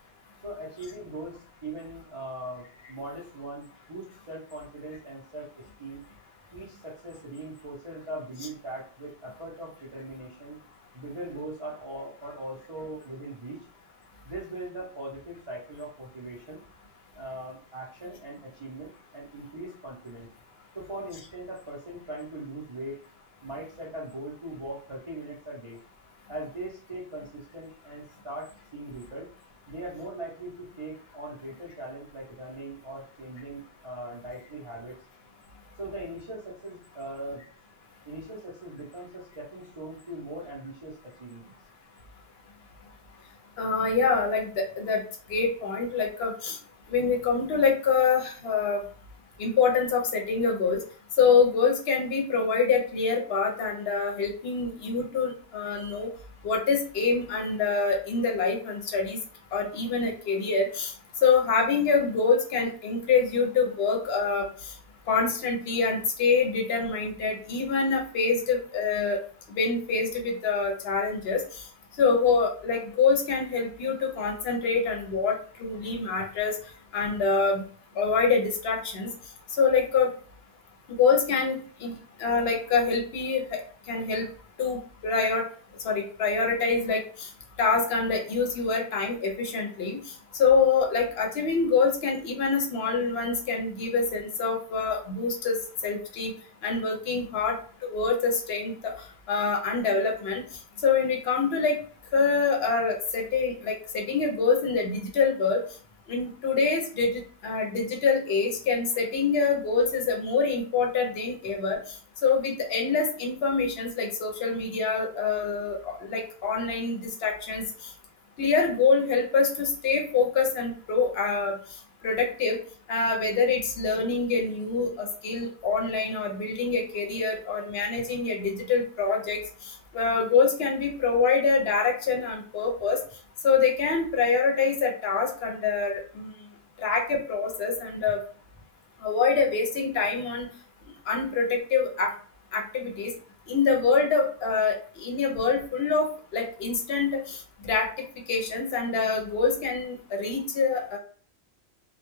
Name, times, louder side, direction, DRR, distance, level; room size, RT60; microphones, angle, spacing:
voice 1, 0.4-6.0 6.5-10.6 10.9-13.7 14.2-16.6 17.1-20.3 20.7-23.0 23.4-25.8 26.3-29.3 29.7-35.0 35.8-37.4 38.0-41.5, right 1 dB, 35° right, -7 dB, 0.5 m, -40 dB
voice 2, 43.6-45.0 45.3-46.6 46.9-48.8 49.4-50.8 51.2-56.1 56.4-59.2 59.5-60.9 61.2-64.7 65.1-69.2 69.6-71.4 72.0-76.5 76.9-77.6 78.0-79.1 79.6-80.1 81.0-83.6 83.9-84.3 84.6-85.4 85.8-87.3 87.6-90.0 90.3-95.6 95.8-96.3 96.6-97.6 97.8-98.9 99.3-100.4 100.8-101.8 102.1-105.6 106.1-111.8 112.2-117.6 118.4-121.6 122.0-122.6 122.9-129.4 129.9-133.0 133.4-136.3 136.8-138.2 139.0-140.5 141.1-142.1 142.5-143.1 143.5-147.9 148.3-151.0, left 5 dB, 70° left, 0 dB, 0.8 m, -25 dB
2.2 x 2.2 x 2.9 m, 0.43 s
omnidirectional pair, 1.1 m